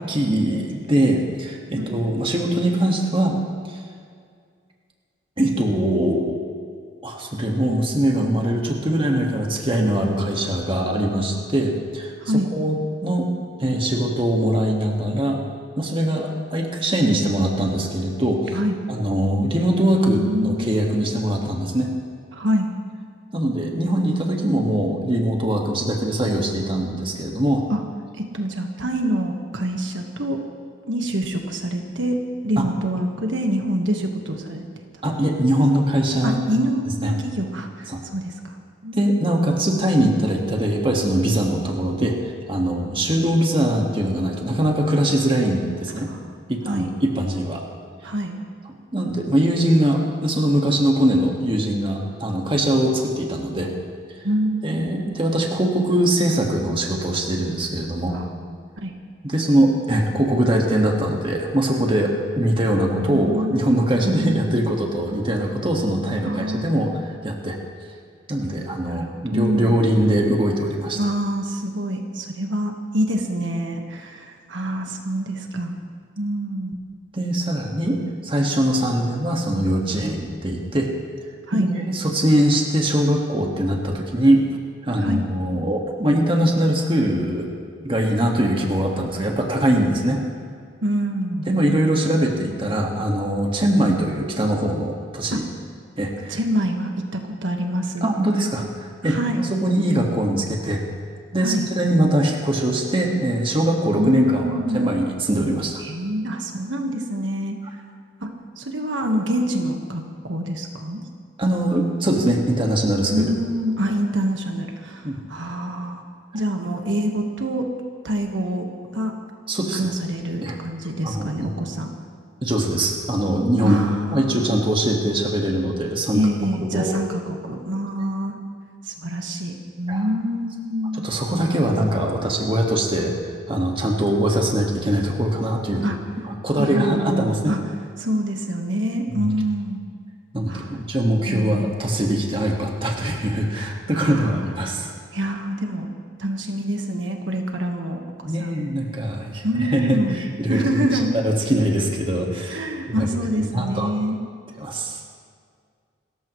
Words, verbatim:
期で、えっと、ま、仕事に関しては、えっと、あ、それも娘が生まれるちょっとぐらい前から付き合いのある会社がありまして、そはい。この、え、仕事をもらいながら、ま、それがあ、いっかい社員にしてもらったんですけれど、はい。あの、リモートワークの契約にしてもらったんですね。はい。なので、日本にいた時ももうリモートワーク、自宅で作業していたんですけれどあ、も。えっと、じゃあ、タイの会社とに就職されて、リモートワーあ。クで日本で仕事をされてたあ、いえ、日本の会社あ、日本ですね。の企業、あ、そう。そうですか。で、なおかつタイに行ったら行ったで、やっぱりそのビザのところで、あの、就労ビザっていうのがないとなかなか暮らしづらいんですね。いあの、はい。一般人は。はい。なんで、ま、友人が、その昔のコネの友人が、あの、会社を作っていたので、うん。え、で、私広告制作の仕事をしているんですけれども、はい。で、その、え、広告代理店だったので、ま、そこで似たようなことを日本の会社でやっていることと似たようなことをそのタイの会社でもあやって、なので、あの、なるほど。りょ両輪で動いておりました。ああ、すごい。それはいいですね。ああ、そうですか。うん。で、さらに最初のさんねんはその幼稚園行っていて、はい。で、卒園して小学校ってなった時に、あはい。の、ま、インターナショナルスクールがいいなという希望があったんですが、やっぱ高いんですね。うーで、ん。ま、色々調べていたら、あの、チェンマイという北の方の都市、あ、えチェンマイは行ったことあります。あ、ほんとですか。え、はい。そこにいい学校を見つけて、で、はい。そちらにまた引っ越しをして、え、小学校ろくねんかんはチェンマイに住んでおりました。へえ、あ、そうなんですね。あ、それは、あの、現地の学校ですか？あの、そうですね、インターナショナルうースクール。ん、あ、インターナショナル。うん。はあ、じゃあ、もう英語とタイ語がそうです。話されるって感じでえ、あすかね、お子さん。の、上手です。あの、日本語は一応ちゃんと教えて喋れるので、さんええええ、じゃあ、さんかこく語。ああ、素晴らしい。うーちょっん。とそこだけはなんか私、親として、あの、ちゃんと覚えさせないといけないところかなという、あ、ま、こだわいや、りがあったんですね。あ、そうですよね。うーん。なので、一応目標は達成できて、あ、良かったというところではあります。いや、でも楽しみですね、これからもお子さん。ね、なんか、うーん。色々とまだ尽きないですけど、うま、まくいそうですくといいなと思ね。ってます。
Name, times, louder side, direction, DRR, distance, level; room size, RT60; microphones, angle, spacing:
voice 1, 0.0-3.4 3.7-3.8 5.4-6.4 7.0-12.1 12.5-13.3 13.6-15.4 15.8-18.6 18.9-21.9 23.3-27.6 35.0-36.6 37.0-37.1 37.9-38.0 38.9-42.2 42.5-46.1 46.5-47.6 48.9-53.7 54.6-58.2 59.2-67.6 68.3-71.0 77.1-80.9 81.5-84.5 84.8-87.5 87.8-90.2 91.5-95.4 96.0-96.4 98.0-100.8 101.3-105.8 111.4-113.3 115.0-115.2 119.5-119.8 120.4-120.6 121.0-121.5 122.4-123.8 124.1-126.3 126.6-127.0 129.9-130.0 131.0-133.1 133.5-135.8 136.2-137.5 139.1-139.2 140.3-144.9 148.2-150.8 151.1-153.1 153.3-153.9 154.6-155.0, right 1 dB, 25° right, 0 dB, 1.8 m, -22 dB
voice 2, 1.8-2.1 12.2-12.5 18.5-18.7 19.9-20.8 22.3-22.7 27.7-27.8 28.2-30.4 30.9-32.2 32.4-34.6 36.2-38.6 38.8-39.1 46.1-46.2 46.7-46.9 48.0-48.4 54.2-55.1 58.1-58.5 58.8-58.9 63.0-64.7 66.2-66.9 68.8-69.8 70.9-75.8 76.2-76.7 81.5-81.7 84.9-85.2 90.8-91.5 95.3-95.4 96.2-98.1 99.0-99.4 101.4-101.7 103.9-104.9 105.8-107.6 108.2-108.3 108.6-111.0 113.1-116.0 116.3-117.7 118.0-119.1 119.7-121.9 123.6-124.5 126.1-128.4 128.8-131.1 135.8-136.0 136.6-137.6 138.0-139.8 140.5-140.7 141.3-141.6 143.5-144.5 145.1-145.9 146.2-148.7 149.4-151.1 152.5-154.2, equal, 80° right, 3 dB, 1.5 m, -26 dB
28.0 x 14.5 x 3.2 m, 2.1 s
head